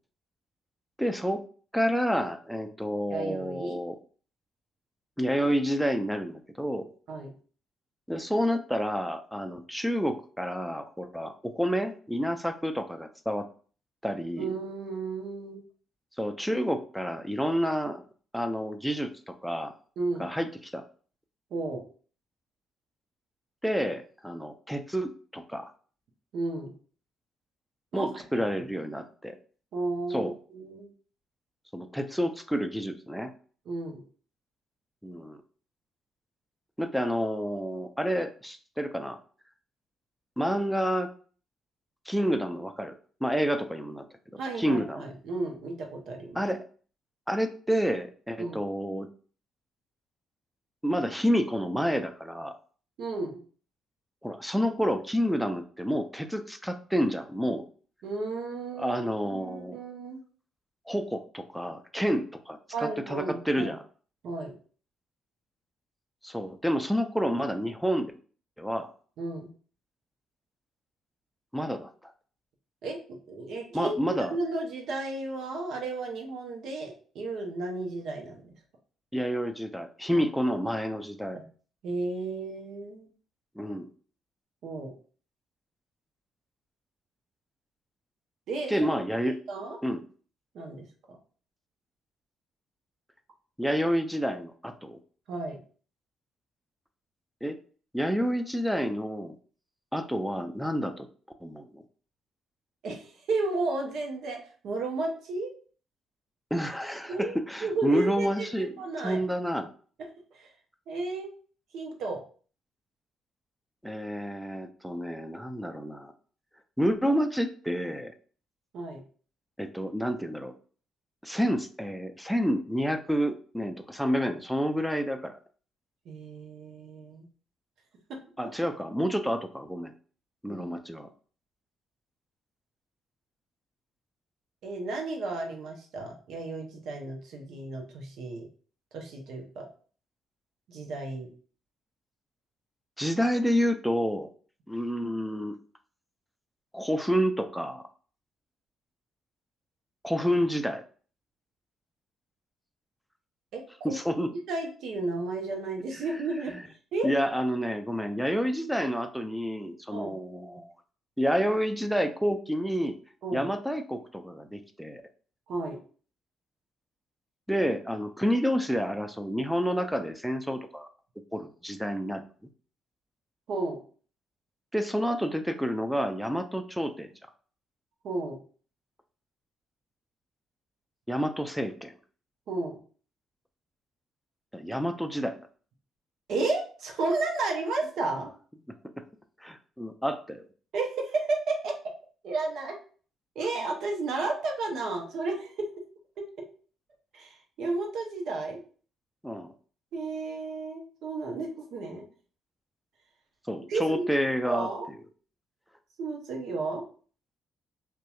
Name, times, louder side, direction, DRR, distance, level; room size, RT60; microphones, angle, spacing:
voice 1, 1.0-1.4 1.7-4.0 5.2-6.8 8.1-13.4 14.0-14.5 16.2-18.0 18.3-19.7 20.2-20.8 23.6-25.7 27.9-29.4 30.1-30.3 31.7-33.3 35.0-35.4 36.8-39.2 40.4-41.1 42.1-42.9 43.2-44.0 44.3-45.0 46.3-46.6 47.3-49.1 50.8-52.5 54.2-57.6 58.8-59.8 60.9-63.8 66.2-68.1 68.6-68.9 71.5-72.1 73.7-74.3 79.1-81.4 83.6-83.9 88.7-89.4 89.8-90.0 93.6-95.0 97.4-97.6 97.9-99.4 99.9-101.1 101.4-101.8 106.5-108.7 109.0-109.7 113.8-116.1 116.8-118.1 119.6-120.5 121.2-125.4 128.4-129.9 130.4-131.1 143.0-144.3 144.7-145.6 146.7-147.8 150.0-150.8 153.8-154.3 156.5-156.6 157.0-160.7 161.2-163.0 163.3-165.0 167.5-170.9 171.3-172.2 174.7-177.1 181.1-181.9 184.5-185.4 189.4-190.4 199.2-199.5 203.5-204.7, equal, ahead, 7 dB, 0.4 m, -29 dB
voice 2, 3.1-3.8 7.1-7.3 14.3-15.6 20.0-20.2 21.5-21.8 26.3-26.7 27.9-28.2 29.7-30.9 33.7-34.0 44.4-46.4 48.4-48.6 53.0-53.4 58.0-59.0 59.3-60.2 62.7-63.7 64.2-64.5 69.2-69.5 72.8-78.5 80.1-80.3 81.3-81.4 81.8-83.1 84.6-84.9 88.5-88.9 89.5-89.8 90.5-90.8 95.3-95.6 102.8-104.4 104.6-105.5 107.1-109.2 110.3-110.5 110.9-111.3 111.7-112.2 118.7-119.0 126.1-127.3 130.4-130.6 134.6-138.5 138.9-139.7 140.7-141.3 153.5-153.9 154.5-156.5 156.9-157.1 159.9-160.2 163.2-163.4 165.5-165.8 173.5-173.8 178.0-178.4 182.5-182.8 186.3-188.3 190.7-191.7 192.2-192.7 193.4-195.5 197.1-198.6 199.9-202.0 203.7-204.0 204.5-204.9 206.0-206.8, right 3 dB, 70° right, 2 dB, 0.7 m, -33 dB
2.7 x 2.1 x 2.3 m, 0.41 s
supercardioid pair, 55°, 0 cm